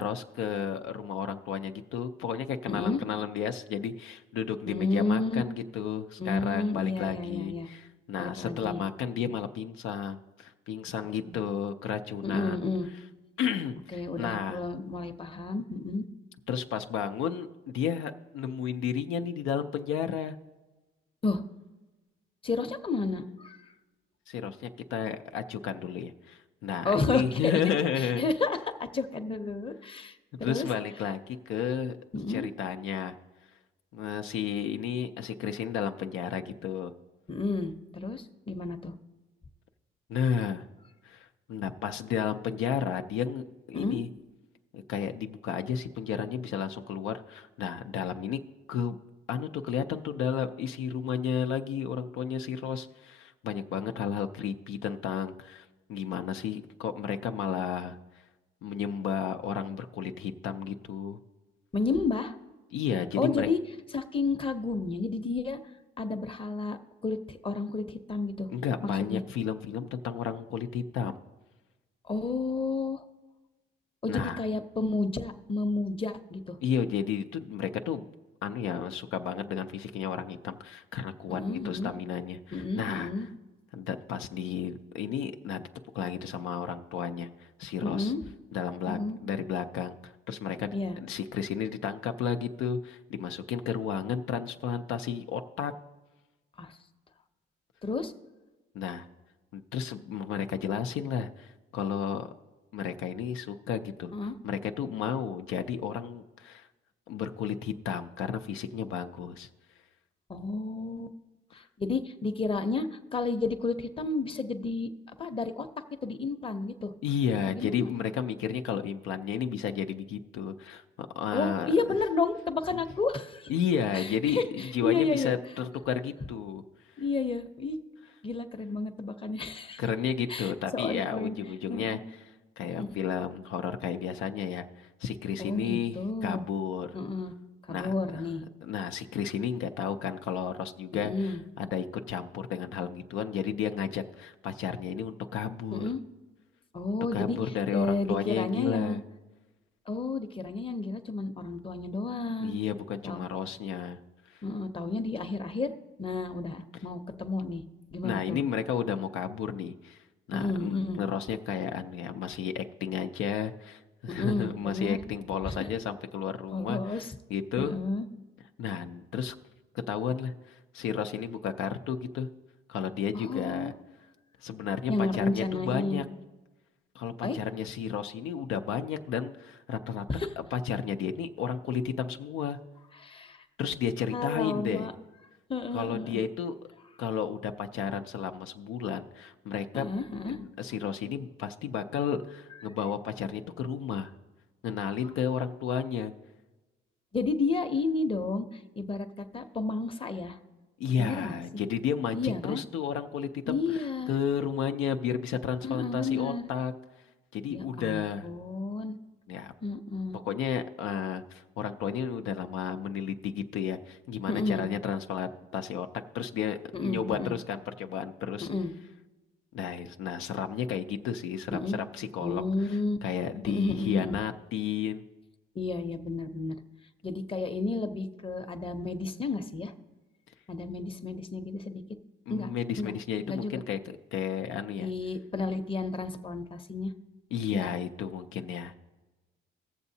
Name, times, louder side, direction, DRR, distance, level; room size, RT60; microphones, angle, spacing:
voice 1, 0.0-12.6 13.4-14.6 16.5-20.4 24.3-28.3 30.4-32.0 32.3-33.2 33.9-36.9 40.1-40.6 41.0-44.1 44.7-48.4 48.7-49.0 49.3-58.0 58.6-61.2 62.7-63.5 68.5-71.2 74.1-74.4 76.6-78.1 78.4-83.1 83.7-85.7 85.9-88.1 88.5-95.7 98.7-99.1 99.5-102.3 102.7-104.1 104.4-106.7 107.1-109.5 117.0-121.7 123.5-126.6 129.8-132.0 132.6-136.0 136.2-137.0 137.7-137.9 138.6-145.9 147.1-149.0 152.4-154.0 154.3-154.4 158.0-160.0 160.3-167.0 167.3-167.7 168.6-169.3 169.9-172.3 172.7-173.7 174.4-176.0 177.0-180.0 180.5-182.6 183.6-184.9 185.7-186.6 187.0-189.9 190.3-194.1 194.6-196.1 200.8-206.7 207.3-208.3 209.3-209.5 210.1-215.9 216.1-218.5 219.5-225.0 232.3-234.9 237.3-238.7, left 8 dB, 90° left, 7 dB, 0.5 m, -32 dB
voice 2, 2.7-3.0 4.7-5.4 6.2-7.7 8.2-8.8 11.3-11.4 12.2-12.9 13.9-16.0 21.2-21.4 22.4-23.7 26.8-28.6 28.9-30.7 32.1-32.5 37.3-38.9 43.7-44.0 61.7-62.3 63.2-63.6 63.9-65.6 66.0-66.8 67.0-68.5 69.1-69.2 72.1-73.0 74.0-76.6 81.3-81.9 82.5-83.3 87.8-88.2 88.9-89.2 90.7-91.0 96.6-96.8 97.8-98.1 104.1-104.3 110.3-111.1 111.5-114.9 115.2-115.7 116.0-116.9 117.5-117.9 121.3-123.5 123.9-125.4 127.0-127.8 128.2-129.8 130.3-131.4 131.7-132.0 132.6-133.0 135.4-136.4 136.9-137.3 137.7-138.4 140.9-141.4 145.7-146.0 146.7-147.4 147.7-149.0 149.9-152.6 153.0-153.2 154.4-155.7 156.0-157.6 157.9-158.4 160.3-161.0 164.2-165.0 165.5-165.7 166.5-167.1 167.6-168.1 173.1-173.7 174.9-176.1 177.2-177.4 180.1-180.3 183.0-183.4 184.1-184.9 185.5-186.2 189.7-190.4 195.0-195.2 197.1-198.5 198.8-200.4 201.0-201.4 202.1-202.6 203.5-204.1 205.6-206.5 207.5-209.0 209.6-210.2 214.3-214.7 216.7-217.4 218.4-218.7 221.5-221.8 222.2-223.0 223.4-224.2 225.5-226.6 227.0-229.7 230.5-231.8 232.3-232.5 232.8-232.9 233.3-233.5 234.8-236.9 237.5-237.7, left 3 dB, 25° left, 7 dB, 0.7 m, -31 dB
17.5 x 7.0 x 2.7 m, 1.2 s
cardioid pair, 90°, 20 cm